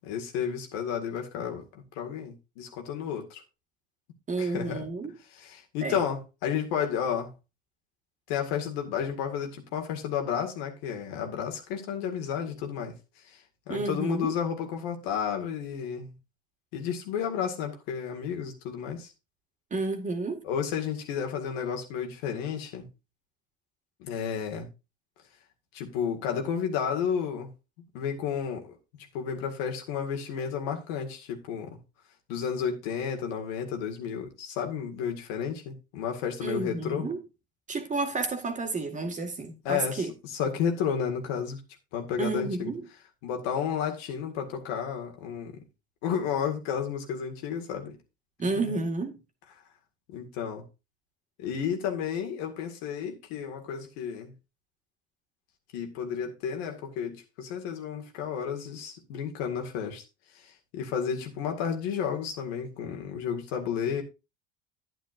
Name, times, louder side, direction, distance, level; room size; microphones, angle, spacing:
voice 1, 0.0-3.4 4.4-4.9 5.4-7.3 8.3-12.9 13.3-13.4 13.7-16.1 16.7-19.1 20.4-22.9 24.0-24.7 25.7-27.5 27.9-28.8 29.1-31.8 32.3-37.1 39.7-41.6 41.9-42.7 43.2-45.6 46.0-48.0 48.7-48.8 50.1-50.6 51.4-54.3 55.7-60.0 60.4-64.0, left 7 dB, 75° left, 2.0 m, -32 dB
voice 2, 4.3-5.2 5.8-6.0 13.7-14.3 19.7-20.4 36.4-37.2 37.7-40.1 42.2-42.9 48.4-49.2, right 3 dB, 25° right, 1.8 m, -31 dB
9.9 x 9.3 x 2.6 m
supercardioid pair, 100°, 29 cm